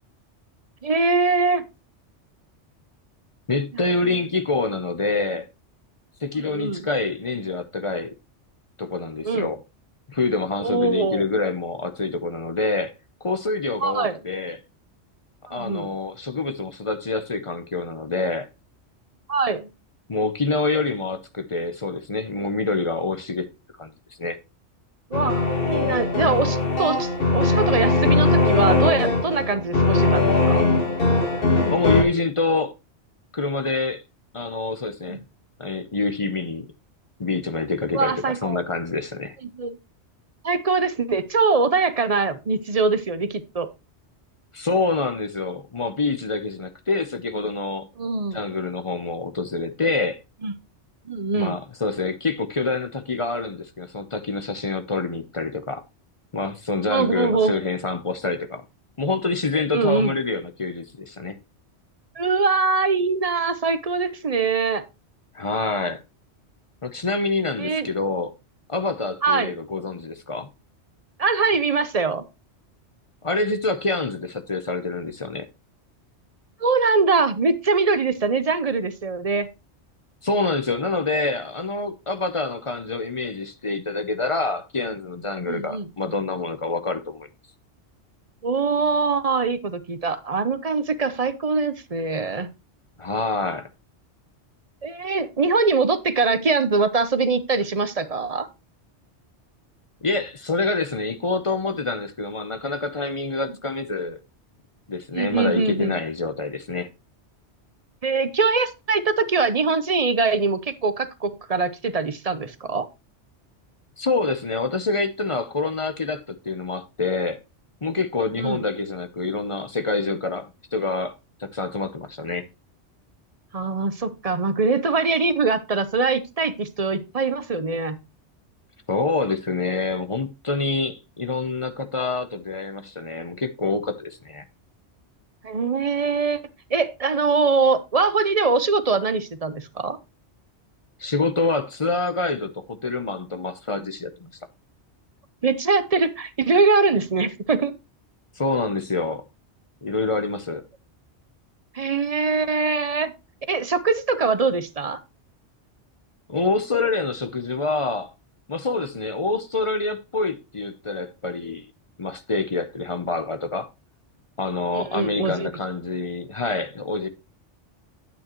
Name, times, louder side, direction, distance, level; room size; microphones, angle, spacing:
voice 1, 0.8-1.6 3.7-4.2 6.4-6.8 9.2-9.5 10.6-11.2 13.8-14.1 15.5-15.9 19.3-19.7 25.1-30.6 35.1-35.2 37.9-38.6 39.4-39.8 40.4-43.7 48.0-48.4 50.4-50.5 51.1-51.5 56.9-57.6 59.7-60.1 62.2-64.8 67.6-67.9 69.2-69.5 71.2-72.2 76.6-79.5 85.5-85.9 88.4-92.5 94.8-98.5 105.1-106.0 108.0-112.9 118.4-118.6 123.5-128.0 135.4-136.4 136.7-140.0 145.4-147.7 151.7-153.1 153.5-155.0 164.7-165.5, right 4 dB, 35° right, 0.8 m, -23 dB
voice 2, 3.5-5.5 6.2-8.1 8.8-9.6 10.1-12.9 13.2-14.6 15.5-18.5 20.1-23.5 23.8-23.9 24.2-24.4 31.7-32.7 33.3-34.0 34.3-35.2 35.6-36.7 37.2-39.4 44.5-47.9 48.3-50.2 51.3-55.8 56.3-58.6 59.0-61.4 65.3-66.0 66.8-68.3 68.7-70.5 73.2-75.5 80.2-87.3 93.0-93.7 100.0-104.2 104.9-106.9 114.0-117.4 117.8-121.1 121.4-122.4 128.9-134.4 141.0-144.3 148.4-149.2 149.8-150.6 156.3-158.1 158.5-161.7 162.0-163.7 164.4-167.1, left 3 dB, 30° left, 0.7 m, -26 dB
sound 1, 25.1-32.0, left 3 dB, 55° left, 1.7 m, -20 dB
9.2 x 8.4 x 3.0 m
omnidirectional pair, 1.2 m